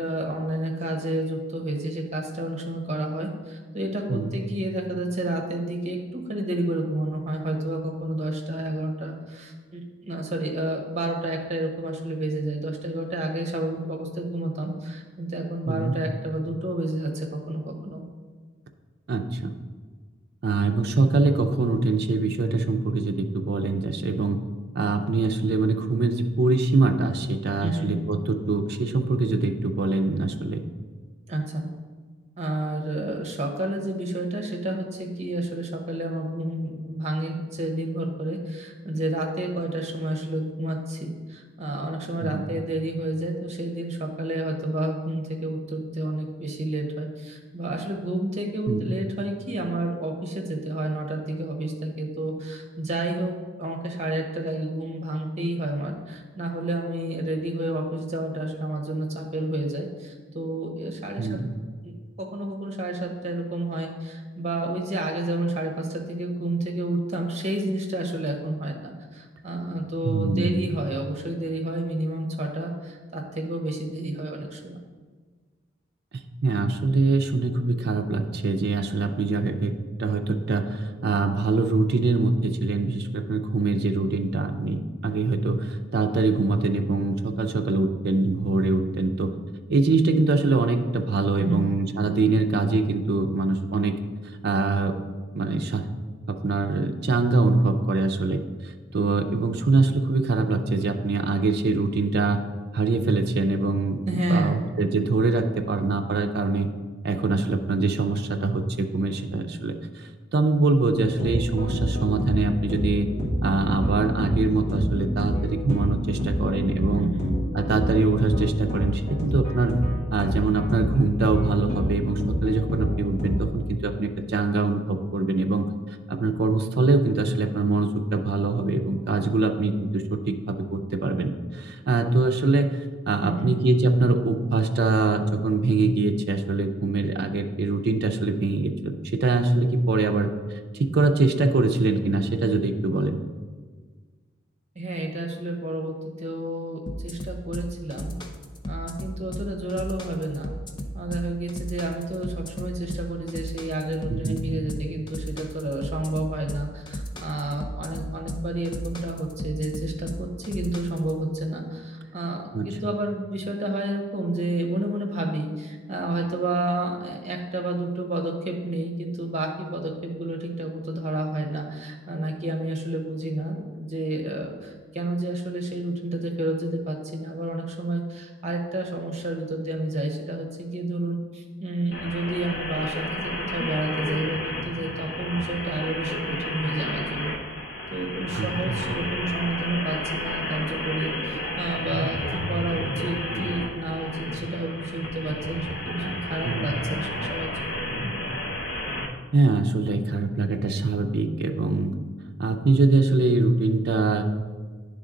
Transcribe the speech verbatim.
আ অনলাইনে কাজে যুক্ত হয়েছি, সে কাজটা অনেক সময় করা হয়। তো এটা হুম, করতে গিয়ে দেখা যাচ্ছে রাতের দিকে একটুখানি দেরি করে ঘুমানো হয়। হয়তোবা কখনো দশটা এগারোটা উম না সরি আ বারোটা একটা এরকম আসলে বেজে যায়। দশটা এগারোটা আগে স্বাভাবিক অবস্থায় ঘুমাতাম। কিন্তু এখন হুম। বারোটা একটা বা দুটোও বেজে যাচ্ছে কখনো, কখনো। আচ্ছা। আ এবং সকালে কখন ওঠেন সেই বিষয়টা সম্পর্কে যদি একটু বলেন যে আস এবং আ আপনি আসলে মানে ঘুমের যে পরিসীমাটা সেটা হু, হু। আসলে কতটুক সে সম্পর্কে যদি একটু বলেন আসলে? আচ্ছা। আর আহ, সকালে যে বিষয়টা সেটা হচ্ছে কি আসলে সকালে আমার ঘুম ভাঙে হচ্ছে নির্ভর করে যে রাতে কয়টার সময় আসলে ঘুমাচ্ছি। আ অনেক সময় হুম, রাতে দেরি হয়ে যায়। তো সেদিন সকালে হয়তোবা ঘুম থেকে উঠতে, উঠতে অনেক বেশি লেট হয়। বা আসলে ঘুম থেকে উঠতে হুম, লেট হয় কি আমার অফিসে যেতে হয় নয় টার দিকে অফিস থাকে। তো যাই হোক আমাকে সাড়ে আটটা টার আগে ঘুম ভাঙতেই হয় আমার। না হলে আমি রেডি হয়ে অফিস যাওয়াটা আসলে আমার জন্য চাপের হয়ে যায়। তো এ সাড়ে হুম, সাত উম কখনো, কখনো সাড়ে সাতটা এরকম হয় বা ওই যে আগে যেমন সাড়ে পাঁচটা র দিকে ঘুম থেকে উঠতাম সেই জিনিসটা আসলে এখন হয় না। আ তো হুম। দেরি হয়, অবশ্যই দেরি হয় মিনিমাম ছয়টা তার থেকেও বেশি দেরি হয় অনেক সময়। হ্যাঁ, আসলে শুনে খুবই খারাপ লাগছে যে আসলে আপনি যে আগে একটা হয়তো একটা আ ভালো রুটিনের মধ্যে ছিলেন। বিশেষ করে আপনার ঘুমের যে রুটিনটা আপনি আগে হয়তো তাড়াতাড়ি ঘুমাতেন এবং সকাল, সকাল উঠতেন, ভোরে উঠতেন। তো এই জিনিসটা কিন্তু আসলে অনেকটা ভালো হুম, এবং সারাদিনের কাজে কিন্তু মানুষ অনেক আ মানে সা আপনার চাঙ্গা অনুভব করে আসলে। তো এবং শুনে আসলে খুবই খারাপ লাগছে যে আপনি আগের সেই রুটিনটা হারিয়ে ফেলেছেন এবং বা হ্যাঁ, হচ্ছে যে ধরে রাখতে পার না পারার কারণে এখন আসলে আপনার যে সমস্যাটা হচ্ছে ঘুমের সেটা আসলে। তো আমি বলব যে আসলে এই সমস্যার সমাধানে আপনি যদি আ আবার আগের মতো আসলে তাড়াতাড়ি ঘুমানোর চেষ্টা করেন এবং হুম, আ তাড়াতাড়ি ওঠার চেষ্টা করেন, সেটা কিন্তু আপনার আ যেমন আপনার ঘুমটাও ভালো হবে এবং সকালে যখন আপনি উঠবেন তখন কিন্তু আপনি একটা চাঙ্গা অনুভব করবেন এবং আপনার কর্মস্থলেও কিন্তু আসলে আপনার মনোযোগটা ভালো হবে এবং কাজগুলো আপনি কিন্তু সঠিকভাবে করতে পারবেন। আ তো আসলে আ হুম, আপনি হুম, কি এই যে আপনার অভ্যাসটা যখন ভেঙে গিয়েছে আসলে ঘুমের আগের যে রুটিনটা আসলে ভেঙে গিয়েছিল, সেটা আসলে কি পরে আবার ঠিক করার চেষ্টা করেছিলেন কিনা সেটা যদি একটু বলেন? হ্যাঁ, এটা আসলে পরবর্তীতেও চেষ্টা করেছিলাম। আ কিন্তু অতটা জোরালোভাবে না। আ দেখা গিয়েছে যে আমি তো সবসময় চেষ্টা করি যে সেই আগের হু, রুটিনে হু, ফিরে যেতে কিন্তু সেটা তো আর সম্ভব হয় না। আ অনেক অনেকবারই এরকমটা হচ্ছে যে চেষ্টা করছি কিন্তু সম্ভব হচ্ছে না। আ কিন্তু আচ্ছা। আবার বিষয়টা হয় এরকম যে মনে, মনে ভাবি আ হয়তোবা এ একটা বা দুটো পদক্ষেপ নেই কিন্তু বাকি পদক্ষেপগুলো ঠিকঠাক মতো ধরা হয় না। আ নাকি আমি আসলে বুঝি না যে আ কেন যে আসলে সেই রুটিনটাতে ফেরত যেতে পারছি না। আবার অনেক সময় আরেকটা সমস্যার ভিতর দিয়ে আমি যাই সেটা হচ্ছে গিয়ে ধরুন উম যদি আমি বাসা থেকে কোথাও বেড়াতে যাই বা ঘুরতে যাই তখন বিষয়টা আরো বেশি কঠিন হয়ে যায় আমার জন্য। তো কোনো সহজ সেরকম সমাধানও পাচ্ছি না কার্যকরী আ বা কি করা উচিত, কি না উচিত সেটাও বুঝে উঠতে পারছি না। সত্যি ভীষণ খারাপ লাগছে আসলে সবার জন্য। হ্যাঁ, আসলে খারাপ লাগাটা স্বাভাবিক এবং আপনি যদি আসলে এই রুটিনটা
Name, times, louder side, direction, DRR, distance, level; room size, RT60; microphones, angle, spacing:
voice 1, 0.0-18.0 27.6-27.9 31.3-31.6 32.4-53.3 53.6-61.4 61.8-74.8 91.4-91.7 104.1-104.6 116.9-117.4 133.2-133.5 144.7-148.1 148.7-150.5 150.9-187.3 187.9-197.8, right 1 dB, 35° right, 2 dB, 0.9 m, -30 dB
voice 2, 15.7-16.0 19.1-19.5 20.4-24.4 24.7-30.6 42.2-42.4 48.7-48.8 61.2-61.6 70.0-70.5 76.4-79.7 80.0-89.3 89.7-95.0 95.3-95.9 96.3-102.4 102.7-106.7 107.0-113.1 113.4-117.1 117.5-119.8 120.1-125.7 126.1-140.3 140.8-143.2 154.1-154.5 162.5-162.7 188.3-188.8 196.4-196.7 199.3-201.9 202.4-204.2, right 3 dB, 55° right, 5 dB, 0.4 m, -24 dB
sound 1, 110.9-123.5, equal, 40° left, 1.7 m, -28 dB
sound 2, 146.9-161.1, equal, 25° left, 0.5 m, -35 dB
sound 3, 181.9-199.0, left 1 dB, 60° left, 1.1 m, -31 dB
10.0 x 3.6 x 3.8 m, 1.5 s
head